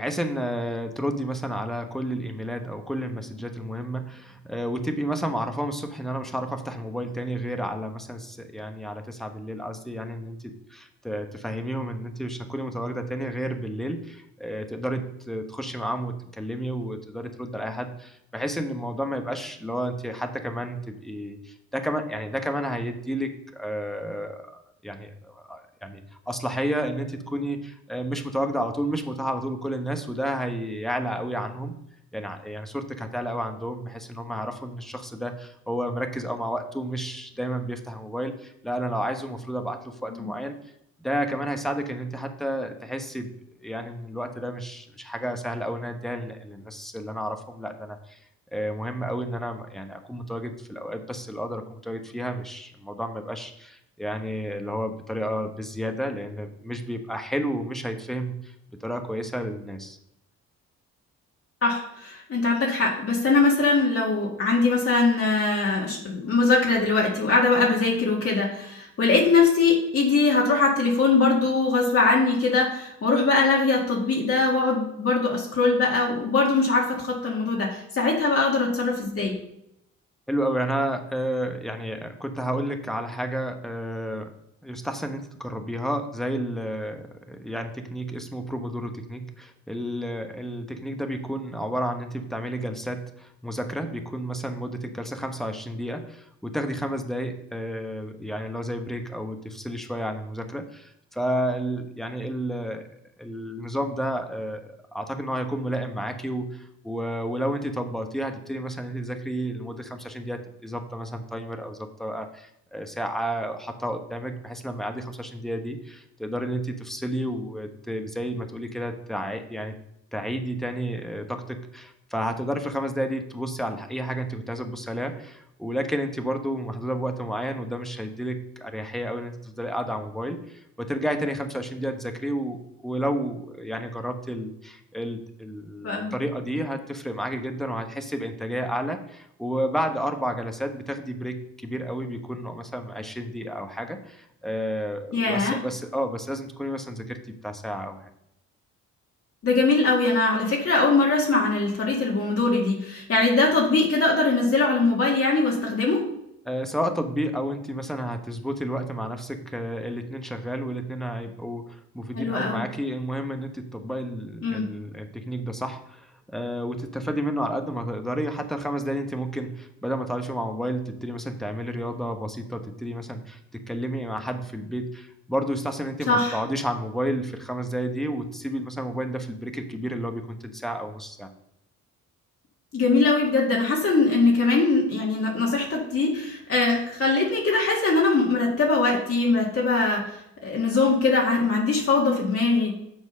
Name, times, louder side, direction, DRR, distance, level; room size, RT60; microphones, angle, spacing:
voice 1, 0.0-31.8 32.1-40.6 41.0-43.3 43.6-48.2 48.5-58.5 58.8-60.0 80.3-84.3 84.6-102.8 103.2-119.7 120.1-148.1 156.4-181.3, equal, ahead, 5 dB, 1.2 m, -31 dB
voice 2, 61.6-79.3 135.8-136.1 145.1-145.6 149.4-156.0 162.1-162.6 164.4-164.7 176.1-176.4 182.7-192.8, left 3 dB, 50° left, -2 dB, 2.1 m, -22 dB
7.5 x 6.1 x 5.5 m, 0.80 s
cardioid pair, 90°, 30 cm